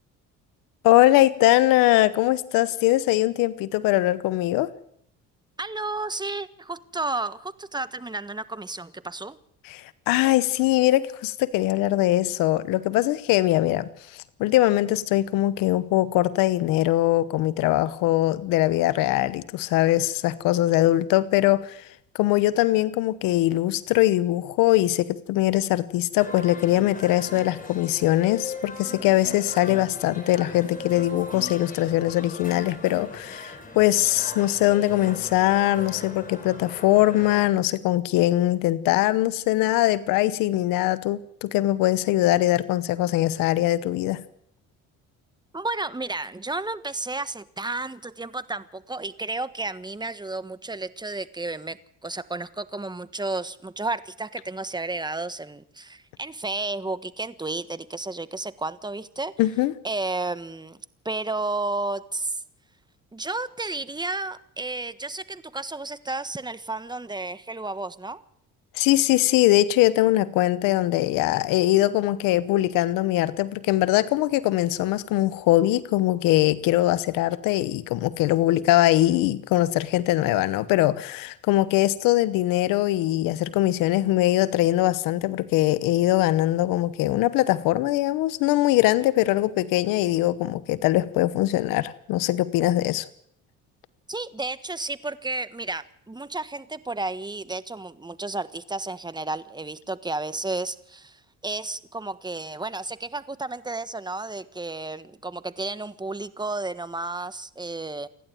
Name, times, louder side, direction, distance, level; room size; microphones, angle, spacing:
voice 1, 0.8-4.7 9.7-21.8 22.1-44.2 59.4-59.7 68.7-93.1, left 15 dB, 80° left, 1.0 m, -22 dB
voice 2, 5.6-9.4 45.5-51.8 52.0-59.3 59.8-60.8 61.0-62.4 63.1-68.2 89.2-89.3 94.1-108.1, right 2 dB, 15° right, 1.4 m, -32 dB
sound 1, 26.2-37.5, left 3 dB, 25° left, 5.7 m, -39 dB
28.5 x 11.0 x 9.2 m
supercardioid pair, 75°, 33 cm